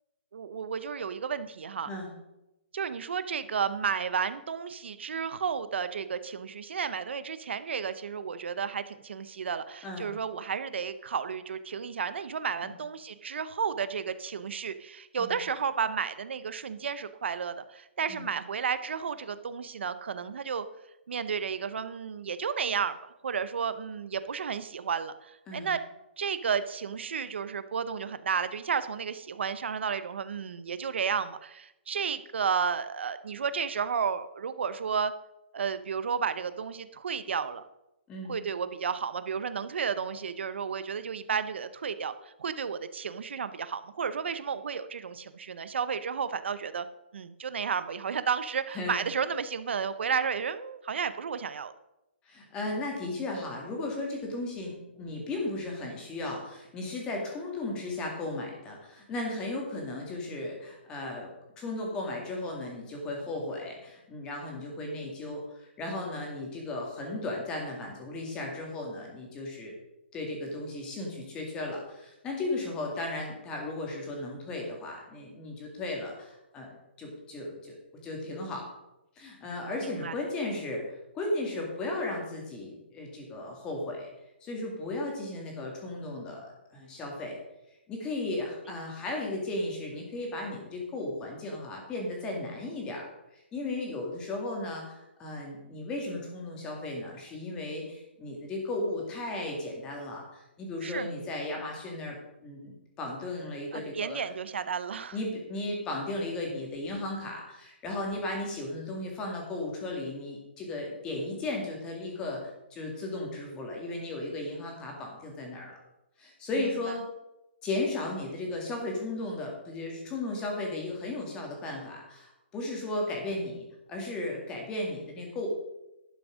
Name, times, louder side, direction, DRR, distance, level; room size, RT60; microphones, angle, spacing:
voice 1, 0.3-1.9 2.7-20.6 21.1-25.8 26.2-35.1 35.5-37.6 38.3-46.8 47.1-51.7 79.8-80.1 100.8-101.1 103.7-105.2 116.6-116.9, right 6 dB, 75° right, 13 dB, 0.7 m, -32 dB
voice 2, 52.3-61.3 61.6-69.7 70.1-77.8 78.0-78.7 79.2-84.1 84.4-87.4 87.9-93.1 93.5-104.2 105.1-115.7 116.2-117.0 117.6-125.5, left 2 dB, 15° left, 0 dB, 2.2 m, -35 dB
11.5 x 6.2 x 6.2 m, 0.93 s
hypercardioid pair, 170°, 6 cm